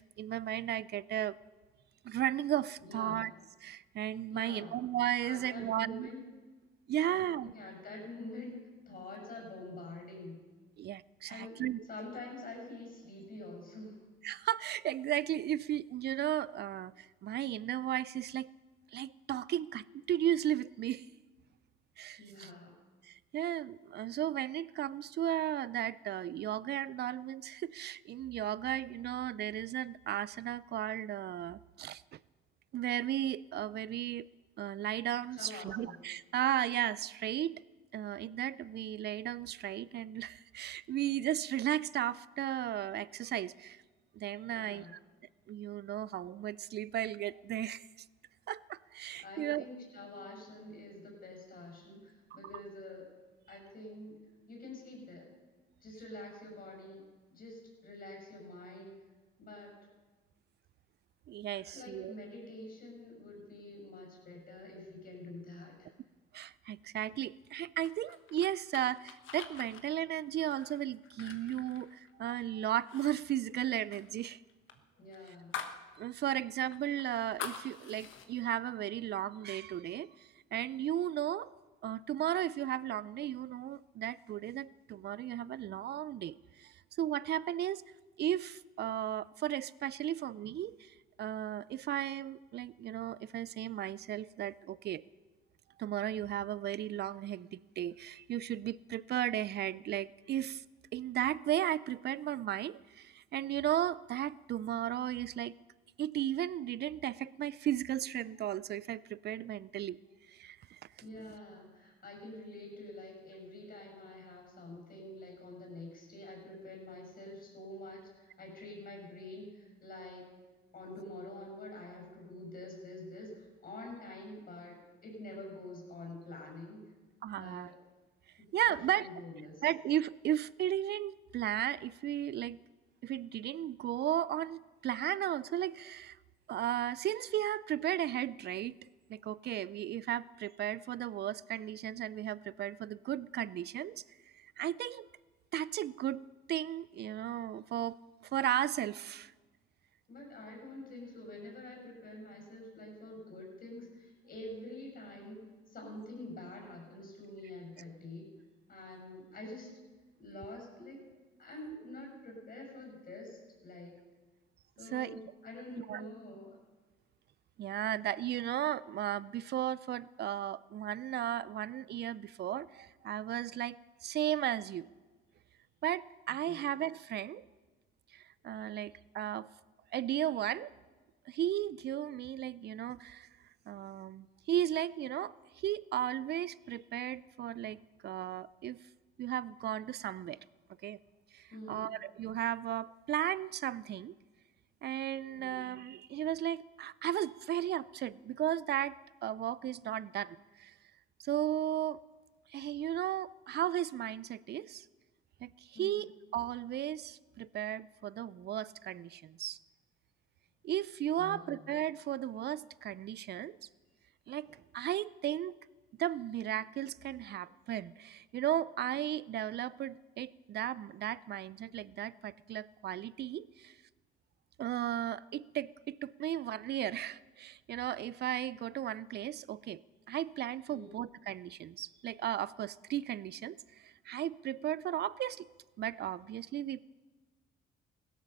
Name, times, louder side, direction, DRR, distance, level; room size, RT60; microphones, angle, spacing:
voice 1, 0.0-1.4 2.0-3.3 3.6-6.1 6.9-7.5 10.8-11.8 14.2-18.5 18.9-21.1 22.0-22.5 23.0-32.2 32.7-34.3 34.6-37.6 37.9-43.8 44.1-45.0 45.5-47.9 48.5-49.6 61.3-62.1 66.3-74.4 76.0-81.5 81.8-87.8 88.2-95.0 95.8-100.6 100.9-105.5 106.0-110.0 110.3-110.8 127.2-127.7 128.5-129.1 129.6-132.6 133.0-136.2 136.5-144.0 144.4-145.1 145.5-146.2 146.5-148.0 148.3-149.3 164.9-165.2 165.8-166.1 167.6-174.9 175.8-177.4 178.1-179.5 179.9-180.7 181.3-183.3 183.7-188.8 189.2-190.4 190.8-191.0 191.3-194.2 194.8-198.9 199.2-200.7 201.2-202.0 202.5-204.9 205.4-209.6 210.6-213.6 214.3-215.5 216.0-223.7 224.6-229.8 230.1-235.5 235.8-236.8, right 12 dB, 55° right, 20 dB, 0.4 m, -35 dB
voice 2, 2.8-3.2 4.3-4.7 5.2-6.3 7.0-10.4 11.3-11.6 11.9-14.0 22.2-22.8 35.3-35.9 44.5-44.9 49.2-53.1 53.5-54.2 54.5-55.3 55.8-57.0 57.3-58.9 59.4-59.7 61.6-65.9 75.0-75.6 111.0-120.3 120.7-126.9 127.3-127.7 128.4-129.6 150.1-155.4 155.7-158.3 158.7-159.7 160.2-161.1 161.4-164.0 164.8-166.6 176.5-176.7 178.5-178.8 191.5-191.9 195.3-195.6 205.7-206.0 211.2-211.6 230.7-231.0, left 2 dB, 45° left, 2 dB, 5.8 m, -47 dB
sound 1, 67.8-72.4 72.8-73.1 73.4-75.8 76.2-76.3 76.7-78.3, left 7 dB, 80° left, 1.3 m, -45 dB
16.5 x 13.0 x 5.5 m, 1.3 s
cardioid pair, 90°, 20 cm